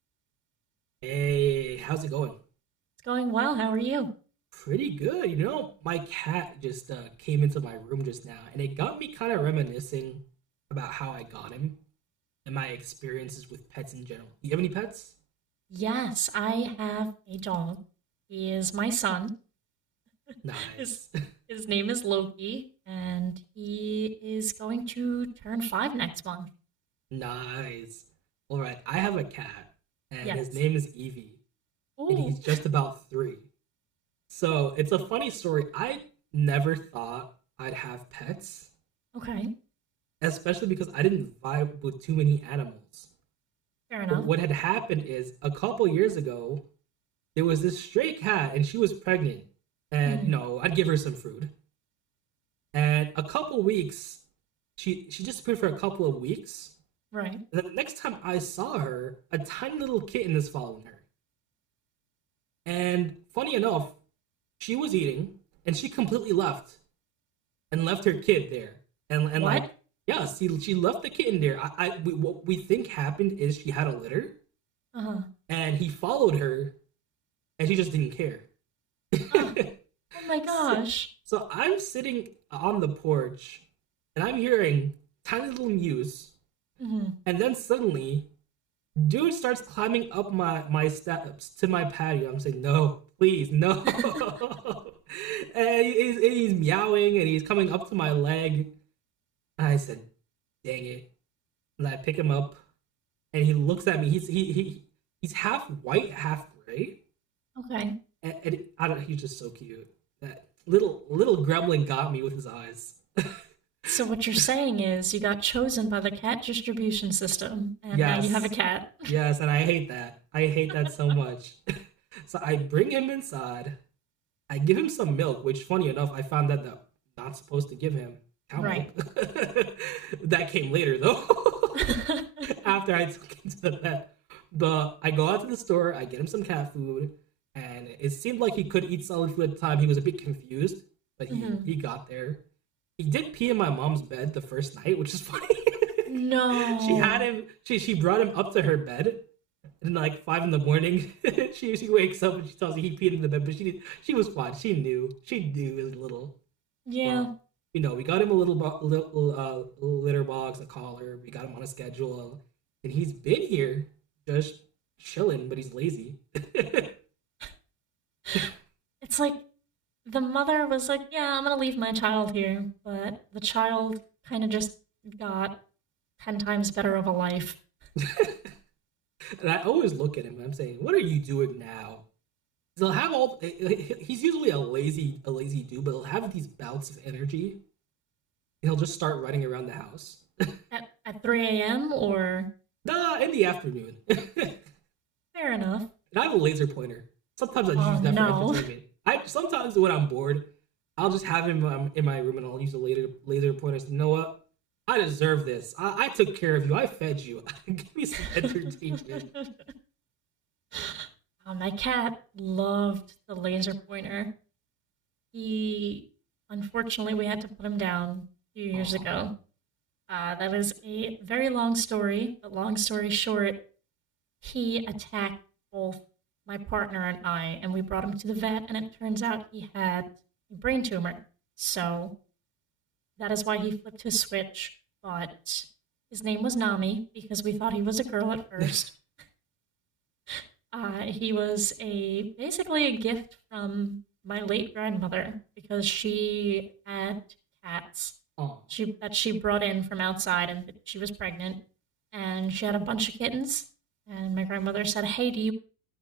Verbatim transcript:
Hey, how's it going? It's going well. How are you? Pretty good. You know, my cat just uh, came into my room just now, and it got me kind of reminiscing about how I got him and my experiences with pets in general. Do you have any pets? Yes, I have a dog. He is my son. His Nice. his name is Loki, and he is going to turn five next month. Nice. All right, I have a cat, and his Yes. name is Evie, and he's Oh, just about three. So it's a funny story. I never thought I'd have pets, okay. especially because I didn't vibe with too many animals. Fair But enough. what had happened is a couple years ago, there was this stray cat and she was pregnant. And you Mhm. know, I'd give her some food. And a couple weeks, she she disappeared for a couple of weeks. Right. And then the next time I saw her, a tiny little kitten is following her. And funny enough, she was eating and she completely left and left her kid there. And and like, What? yeah, see, she left the kitten there. I, I we, what we think happened is she had a litter Uh-huh. and he followed her and she just didn't care. Oh, oh my so, gosh. so I'm sitting on the porch and I'm hearing tiny little mews, Hmm. and then suddenly, dude starts climbing up my my steps to my patio. I'm saying, no, please, no. and he's, and he's meowing and he's coming up to my leg. I said, dang it. And I pick him up and he looks at me. He's he, he he's half white, half gray. Okay. And, and I don't. He's just so cute. That little little gremlin got me with his eyes. So what you're saying is you got chosen by the cat distribution system, and now you have a Yes, cat. yes, and I hate that. I hate that so much. So I bring him inside. I give him some milk, which, funny enough, I found that that I'm not supposed to give him cow milk. Right. That came later, though. After I took him to the vet. But I go out to the store. I get him some cat food, and it seemed like he could eat solid food at the time. He was a bit confused, but he Hmm. he got there. He did pee in my mom's bed the first night, which is funny. She had No. him. She she brought him up to her bed, and like five in the morning, she she wakes up and she tells me he peed in the bed, but she did, she was fine. She knew. She knew it was little. Yeah. Well, you know, we got him a little, bo- little uh, litter box, a collar. We got him on a schedule, and he's been here just chilling, but he's lazy. It's like the mother was like, "Yeah, I'm gonna leave my child here," but the child kind of just got ten times better of a life. And I always look at him and I'm saying, "What are you doing now?" He'll have all. He's usually a lazy, a lazy dude, but he'll have these bouts of energy. And he'll just start running around the house. At at three a m or Nah, in the afternoon. And fair enough. I have a laser pointer. Sometimes I just Oh use that for no. entertainment. I sometimes when I'm bored, I'll just have him um, in my room and I'll use a laser laser pointer. So, you know what? I deserve this. I, I took care of you. I fed you. Give me some entertainment. Uh, my cat loved the laser pointer. He, unfortunately, we had to put him down a few years ago. Aw. Uh, that is a very long story, but long story short, he attacked both my partner and I, and we brought him to the vet, and it turns out he had a brain tumor. So that is why he flipped his switch. But his name was Nami because we thought he was a girl at first. Uh, he was a basically a gift from my late grandmother because she had cats Oh, she that she brought in from outside, and she was pregnant, and she had a bunch of kittens, and my grandmother said, hey, do you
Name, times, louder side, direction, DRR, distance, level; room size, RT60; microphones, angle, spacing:
voice 1, 1.0-2.3 4.5-10.2 10.7-11.7 12.5-13.5 13.7-15.1 20.4-21.3 27.1-27.9 28.5-29.6 30.1-31.3 32.1-33.4 34.3-36.0 36.3-37.3 37.6-38.7 40.2-43.1 44.1-46.6 47.4-49.4 49.9-51.5 52.7-54.2 54.8-56.7 57.5-60.9 62.7-63.9 64.6-65.3 65.6-66.8 67.7-68.8 69.1-69.6 70.1-74.3 75.5-76.7 77.6-78.4 79.1-79.7 80.1-80.3 81.3-83.6 84.2-84.9 85.2-86.3 87.3-88.2 89.0-92.9 93.2-98.7 99.6-100.0 100.6-101.0 101.8-102.5 103.3-104.7 105.2-106.9 108.2-109.8 110.2-110.3 110.7-112.9 113.2-113.5 113.8-114.1 114.4-114.5 117.9-118.3 119.1-121.9 122.1-123.8 124.5-126.8 127.2-128.1 128.5-131.8 132.4-134.0 134.3-137.1 137.5-140.7 141.2-142.4 143.0-146.1 146.5-149.2 149.8-156.3 157.0-157.2 157.7-162.4 162.8-163.8 164.3-164.5 165.0-166.9 168.3-168.6 178.0-178.6 179.2-182.0 182.8-187.5 188.6-190.6 192.8-194.6 196.1-197.0 197.4-198.8 199.1-200.4 201.0-204.3 204.9-209.2 218.7-219.1 238.6-238.8 248.4-248.6, right 11 dB, 50° right, 7 dB, 1.3 m, -28 dB
voice 2, 3.1-4.1 15.7-17.8 18.3-19.3 20.5-21.0 21.5-26.5 30.2-30.4 32.0-32.6 39.1-39.5 43.9-44.2 50.0-50.4 57.1-57.4 69.4-69.6 74.9-75.3 79.3-79.5 80.1-81.1 86.8-87.1 93.8-93.9 107.6-107.9 113.9-119.1 128.6-128.8 131.8-132.5 141.3-141.7 146.1-147.2 156.9-157.3 167.4-167.5 168.2-168.5 169.1-169.3 170.1-173.9 174.3-174.7 175.0-175.5 176.2-177.5 190.7-192.5 195.3-195.8 197.8-198.7 208.1-208.5 208.9-209.5 210.7-211.1 211.5-213.0 213.3-214.3 215.3-216.0 216.5-218.2 218.6-219.3 220.1-223.5 224.4-225.3 225.7-226.0 226.5-230.1 230.5-231.2 231.6-232.1 233.2-233.7 234.0-234.7 235.0-235.6 236.1-238.8 240.3-240.4 240.7-243.2 243.5-244.0 244.2-245.3 245.7-247.2 247.6-248.1 248.7-251.5 252.1-253.6 254.1-255.5, right 7 dB, 25° right, 4 dB, 1.9 m, -29 dB
13.5 x 13.0 x 2.4 m, 0.35 s
supercardioid pair, 160°, 50 cm